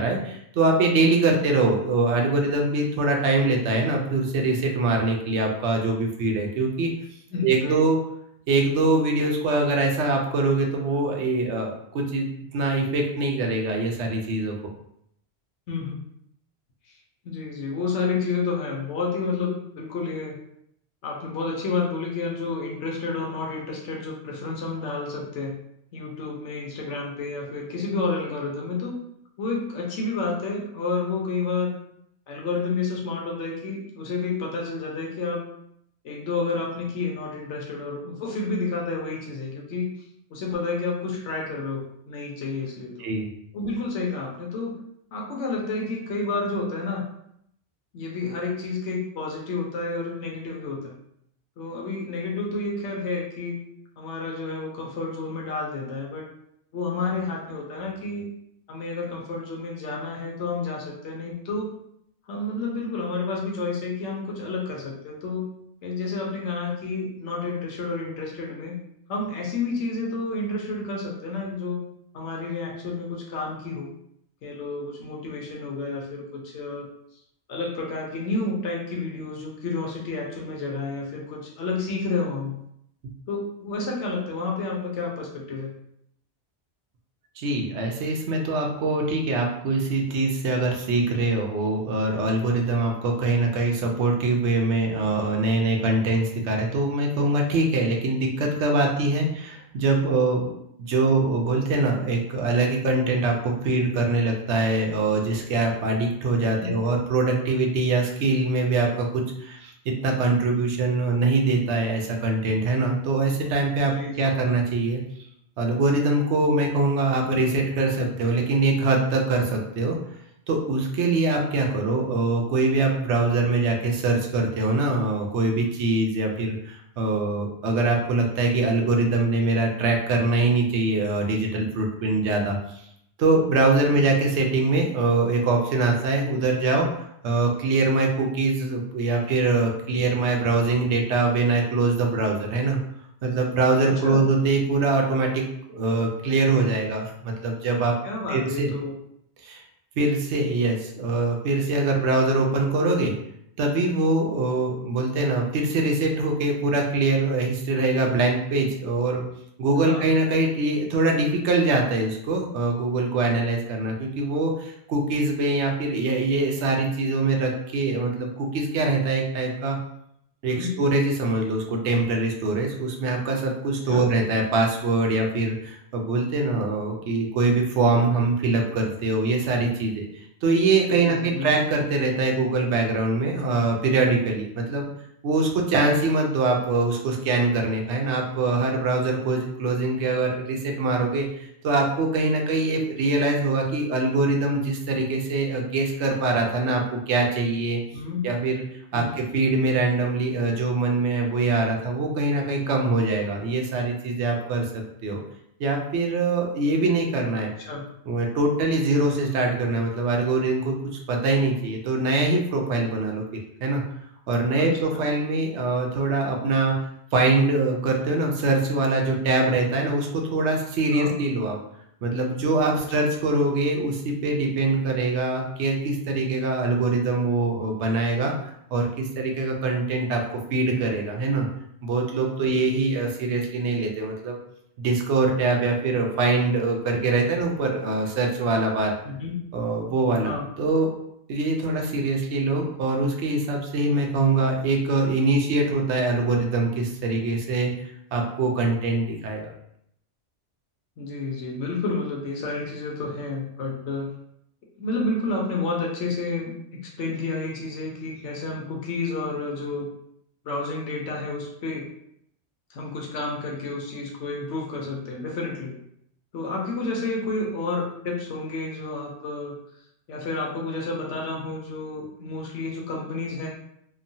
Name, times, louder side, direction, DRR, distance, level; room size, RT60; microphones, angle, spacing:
voice 1, 0.0-6.9 7.4-8.0 8.5-12.3 12.5-14.6 43.0-43.3 87.4-100.5 100.8-115.0 115.6-120.0 120.5-132.6 133.2-142.8 143.2-145.4 145.7-147.9 148.3-148.7 149.4-149.6 150.0-153.2 153.6-159.2 159.6-169.8 170.4-180.0 180.4-184.9 185.2-197.8 198.2-198.6 198.9-205.2 205.6-207.5 208.1-210.8 211.1-213.2 213.6-213.8 214.3-216.7 217.1-221.6 222.0-231.5 231.8-234.4 234.8-238.9 239.5-240.3 240.6-240.9 241.3-249.5, right 3 dB, 80° right, 2 dB, 0.9 m, -23 dB
voice 2, 7.3-7.8 15.7-16.0 17.2-20.4 21.0-25.6 25.9-29.0 29.4-31.7 32.3-35.4 36.0-39.9 40.3-42.9 43.5-44.8 45.1-47.0 47.9-50.9 51.6-53.6 54.0-56.3 56.7-58.3 58.7-61.7 62.3-65.5 65.8-68.7 69.1-71.9 72.1-73.9 74.4-76.9 77.5-82.6 83.3-85.8 106.6-106.8 113.9-114.3 133.8-133.9 143.8-144.2 148.0-149.0 159.8-160.2 170.4-170.8 173.9-174.0 180.9-181.5 197.9-198.3 198.9-199.2 207.4-207.9 214.6-215.0 220.9-221.1 222.7-223.0 232.4-232.7 239.0-239.4 240.2-240.5 251.0-254.1 254.8-256.5 256.8-259.9 260.4-261.9 262.7-265.7 266.3-269.6 270.1-273.5, left 3 dB, 85° left, -1 dB, 0.9 m, -30 dB
3.0 x 2.1 x 2.6 m, 0.72 s
omnidirectional pair, 1.2 m